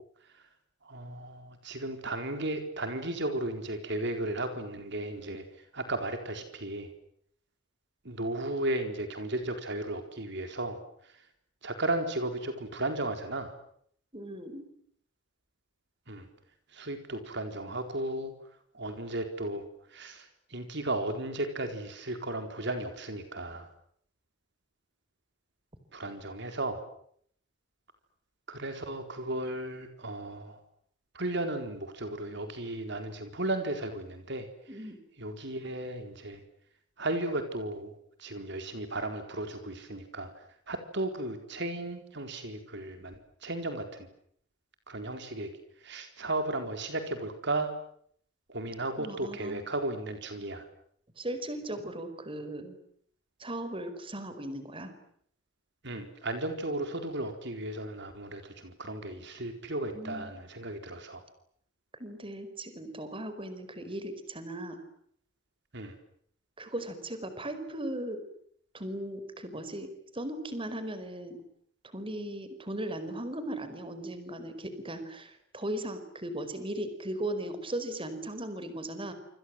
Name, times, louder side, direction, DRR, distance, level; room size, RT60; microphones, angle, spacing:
voice 1, 0.8-5.4 5.7-6.9 8.0-10.8 11.6-13.5 16.1-16.3 16.7-18.3 18.7-19.6 19.9-23.7 25.9-26.8 28.5-30.6 31.1-34.8 35.2-36.4 37.0-37.9 38.2-40.3 40.7-43.1 43.4-44.1 44.9-45.5 45.8-47.7 48.5-50.7 55.8-61.2 65.7-65.9, right 2 dB, 60° right, 7 dB, 4.2 m, -35 dB
voice 2, 14.1-14.6 34.7-35.0 49.0-49.6 51.2-52.8 53.4-54.9 59.9-60.3 62.0-64.8 66.6-68.2 68.7-71.4 71.9-79.1, right 1 dB, 25° right, 10 dB, 5.0 m, -37 dB
28.5 x 27.0 x 7.7 m, 0.66 s
head